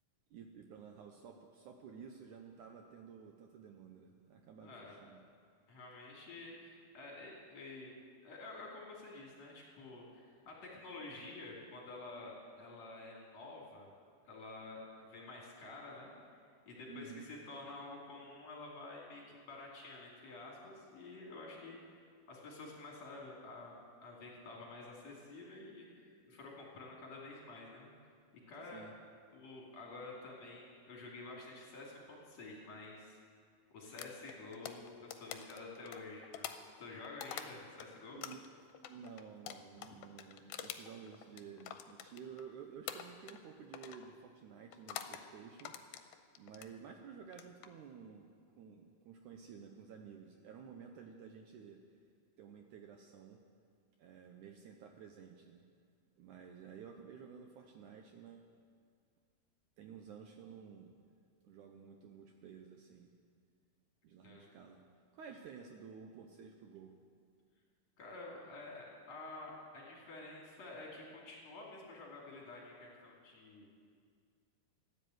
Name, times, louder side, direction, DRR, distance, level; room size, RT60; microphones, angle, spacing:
voice 1, 0.3-5.2 16.9-17.3 28.7-28.9 38.1-38.4 38.9-45.7 46.0-48.3 48.6-51.8 52.4-53.4 54.0-55.6 56.2-58.5 59.8-60.9 61.4-63.1 64.0-64.8 65.1-66.9, right 6 dB, 75° right, 3 dB, 2.0 m, -53 dB
voice 2, 4.6-4.9 5.7-7.9 8.2-13.9 14.2-16.1 16.7-22.0 22.3-27.9 28.5-28.8 29.3-33.2 33.7-38.2 64.2-64.5 68.0-73.7, left 2 dB, 50° left, -3 dB, 3.7 m, -50 dB
sound 1, 34.0-37.9 38.2-42.5 42.9-43.5 43.7-44.1 44.7-45.2 45.6-46.7 47.3-47.7, left 10 dB, 85° left, 2.5 m, -46 dB
14.5 x 10.0 x 7.8 m, 2.2 s
omnidirectional pair, 4.2 m